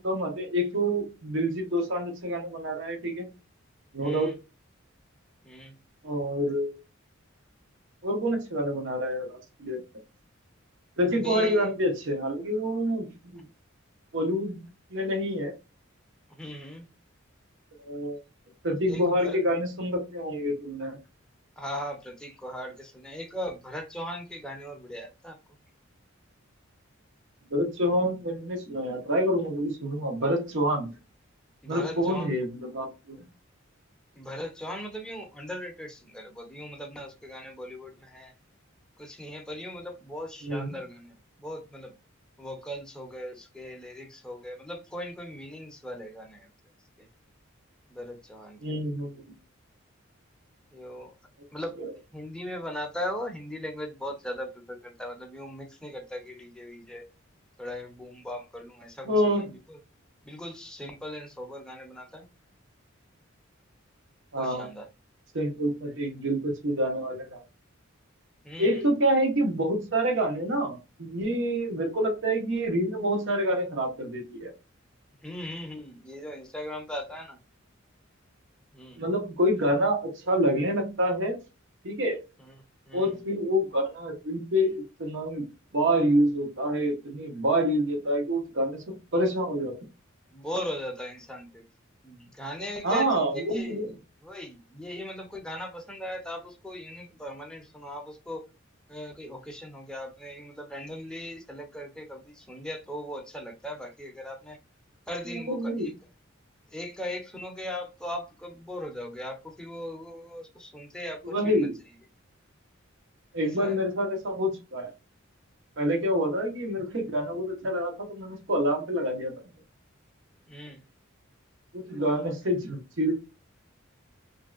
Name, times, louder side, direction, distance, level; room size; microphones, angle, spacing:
voice 1, 0.0-3.3 3.9-4.3 6.0-6.8 8.0-9.8 11.0-13.4 14.1-14.6 14.9-15.5 17.8-18.2 18.6-21.0 27.5-30.9 31.7-33.3 40.4-40.8 48.6-49.1 51.8-51.9 59.0-59.5 64.3-64.7 65.3-67.4 68.6-74.5 79.0-81.4 81.8-82.2 82.9-85.5 85.7-89.7 92.8-93.9 105.3-105.9 111.2-111.8 113.3-114.9 115.8-119.3 121.7-123.2, equal, 65° right, 0.9 m, -27 dB
voice 2, 4.0-4.3 5.4-5.8 11.1-11.7 16.3-16.9 18.9-19.4 21.6-25.4 31.6-32.4 34.1-38.3 39.0-41.9 42.4-46.5 47.0-47.1 47.9-48.6 50.7-51.2 51.5-51.8 52.1-57.0 57.6-59.4 59.7-59.8 60.2-62.3 64.4-64.9 68.4-68.8 75.2-77.4 78.7-79.0 82.5-82.6 82.8-83.2 90.3-91.6 92.0-93.8 94.2-98.4 98.9-104.6 105.1-105.9 106.7-111.7 113.6-113.8 120.5-120.8, equal, 5° left, 0.6 m, -39 dB
3.0 x 2.6 x 2.4 m
head